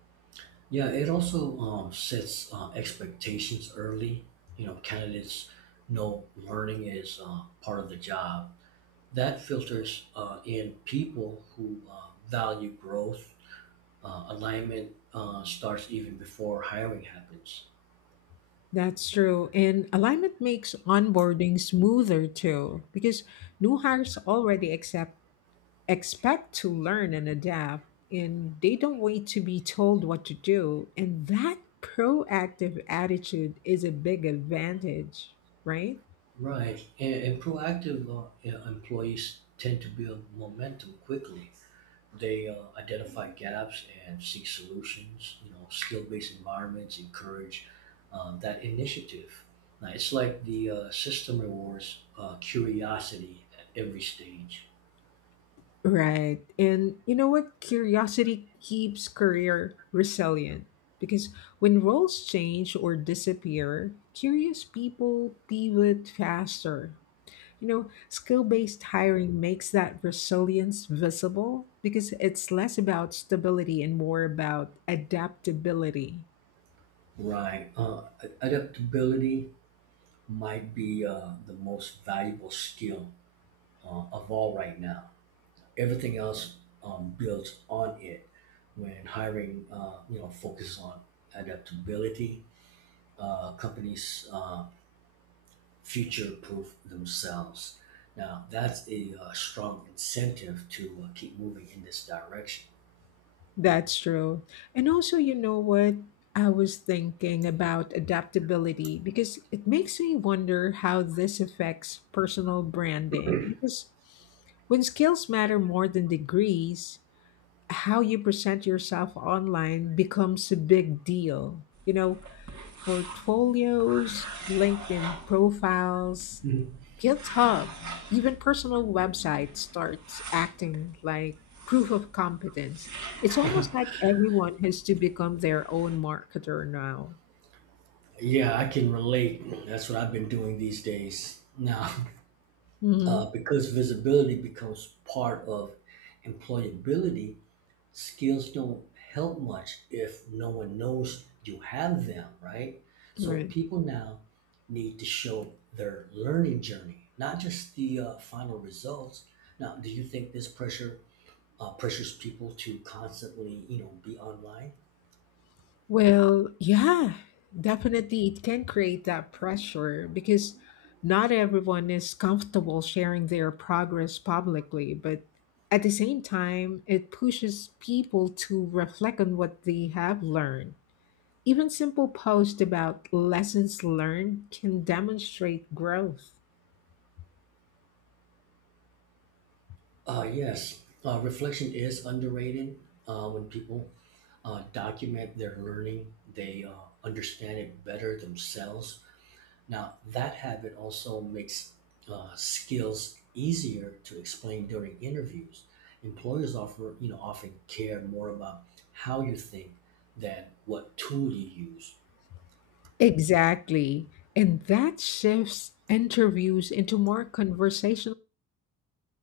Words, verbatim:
Yeah, it also uh, sets uh, expectations early. You know, candidates know learning is uh, part of the job. That filters uh, in people who uh, value growth. Uh, alignment uh, starts even before hiring happens. That's true. And alignment makes onboarding smoother too, because new hires already accept expect to learn and adapt, and they don't wait to be told what to do. And that proactive attitude is a big advantage, right? Right, and, and proactive uh, you know, employees tend to build momentum quickly. They uh, identify gaps and seek solutions. You know, skill-based environments encourage uh, that initiative. Now, it's like the uh, system rewards uh, curiosity at every stage. Right. And you know what? Curiosity keeps career resilient because when roles change or disappear, curious people pivot faster. You know, skill based hiring makes that resilience visible because it's less about stability and more about adaptability. Right, uh, adaptability might be uh, the most valuable skill uh, of all right now. Everything else um, builds on it. When hiring, uh, you know, focuses on adaptability, uh, companies uh, future-proof themselves. Now, that's a uh, strong incentive to uh, keep moving in this direction. That's true. And also, you know what? I was thinking about adaptability because it makes me wonder how this affects personal branding. Because when skills matter more than degrees, how you present yourself online becomes a big deal. You know, portfolios, LinkedIn profiles, GitHub, even personal websites starts acting like proof of competence. It's almost like everyone has to become their own marketer now. Yeah, I can relate. That's what I've been doing these days. Now, uh, Mhm. because visibility becomes part of employability, skills don't help much if no one knows you have them, right? So Right. people now need to show their learning journey, not just the uh, final results. Now, do you think this pressure uh, pressures people to constantly, you know, be online? Well, yeah, definitely it can create that pressure because not everyone is comfortable sharing their progress publicly, but at the same time, it pushes people to reflect on what they have learned. Even simple posts about lessons learned can demonstrate growth. Uh, yes, uh, reflection is underrated. Uh, when people uh, document their learning, they uh, understand it better themselves. Now, that habit also makes uh, skills easier to explain during interviews. Employers offer, you know, often care more about how you think than what tool you use. Exactly. And that shifts interviews into more conversational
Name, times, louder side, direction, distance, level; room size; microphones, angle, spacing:
voice 1, 0.3-4.2 4.6-5.5 5.9-8.5 9.1-13.6 14.0-17.6 36.4-41.5 42.1-47.7 48.1-49.4 49.8-54.6 77.2-79.5 80.3-83.1 83.8-85.0 85.8-88.2 88.8-91.0 91.3-92.4 93.2-94.7 95.9-97.7 98.2-102.6 112.4-112.5 113.1-113.5 126.4-126.8 133.3-134.4 138.2-142.1 143.1-147.3 148.0-152.8 153.2-154.2 154.7-159.2 159.6-161.0 161.6-164.7 169.5-169.6 190.1-192.8 193.1-193.9 194.4-196.1 196.4-199.0 199.7-201.7 202.1-205.5 206.0-208.6 209.0-209.7 210.2-211.9, right 10 dB, 85° right, 0.8 m, -33 dB
voice 2, 18.7-25.1 25.9-27.8 28.1-31.6 31.8-35.3 35.7-36.0 55.8-60.6 61.0-67.0 67.3-76.2 103.6-106.1 106.3-113.3 113.6-113.8 114.7-117.0 117.7-122.2 122.9-126.4 127.0-131.3 131.7-137.1 142.8-143.2 153.2-153.5 165.9-167.2 167.5-170.5 171.0-175.2 175.7-180.7 181.5-186.2 213.0-214.1 214.4-218.1, left 16 dB, 50° left, 0.4 m, -27 dB
sound 1, 121.7-136.0, right 4 dB, 45° right, 2.0 m, -44 dB
11.5 x 7.5 x 2.7 m
hypercardioid pair, 50°, 41 cm